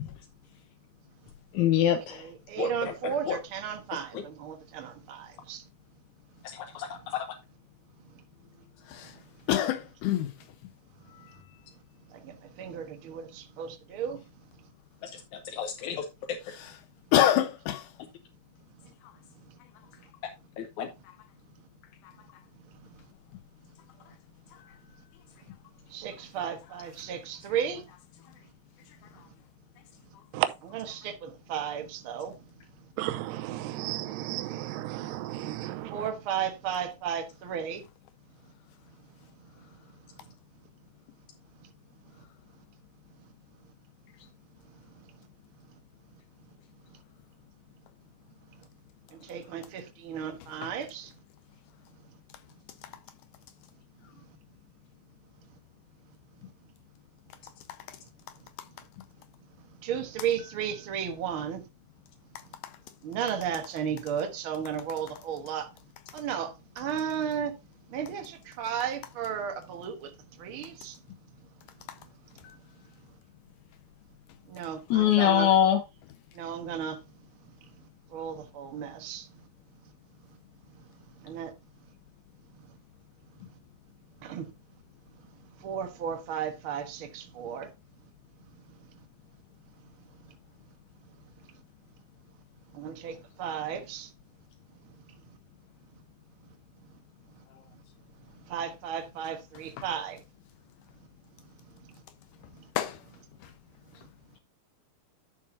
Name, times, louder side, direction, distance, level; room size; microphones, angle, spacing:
voice 1, 1.5-2.3 2.6-2.7 3.3-3.4 6.4-7.3 15.0-15.2 15.5-16.4 20.6-20.9 74.9-75.8, left 10 dB, 70° left, 2.0 m, -25 dB
voice 2, 2.1-5.7 6.4-6.5 6.9-7.2 8.1-8.2 8.9-9.2 11.2-11.3 12.0-14.2 18.8-18.9 19.3-19.5 22.6-23.0 25.4-25.5 25.9-27.9 29.1-29.2 30.6-32.7 34.8-34.9 35.9-37.8 38.9-39.0 39.4-40.3 41.6-41.7 42.1-42.2 43.2-43.3 44.7-45.2 46.1-46.2 46.9-47.0 48.5-48.7 49.1-51.1 58.0-58.1 58.4-58.5 59.6-61.7 63.0-65.7 66.1-67.6 67.9-70.9 72.5-72.6 74.4-75.5 76.3-77.1 77.5-77.8 78.1-79.5 79.8-79.9 80.7-80.8 81.1-81.5 82.5-82.7 84.2-84.5 85.2-87.7 88.5-89.0 89.8-90.4 92.7-94.1 94.8-95.4 96.4-96.5 96.8-96.9 97.3-97.4 97.7-97.8 98.2-100.2 101.4-102.0 102.5-102.7 103.9-104.1, right 8 dB, 55° right, 1.5 m, -35 dB
voice 3, 9.5-10.3 16.5-16.7 17.1-17.9 50.6-50.7 102.8-103.0, left 12 dB, 85° left, 1.8 m, -26 dB
voice 4, 33.0-35.9, right 16 dB, 80° right, 2.3 m, -33 dB
12.0 x 6.7 x 2.7 m
omnidirectional pair, 4.3 m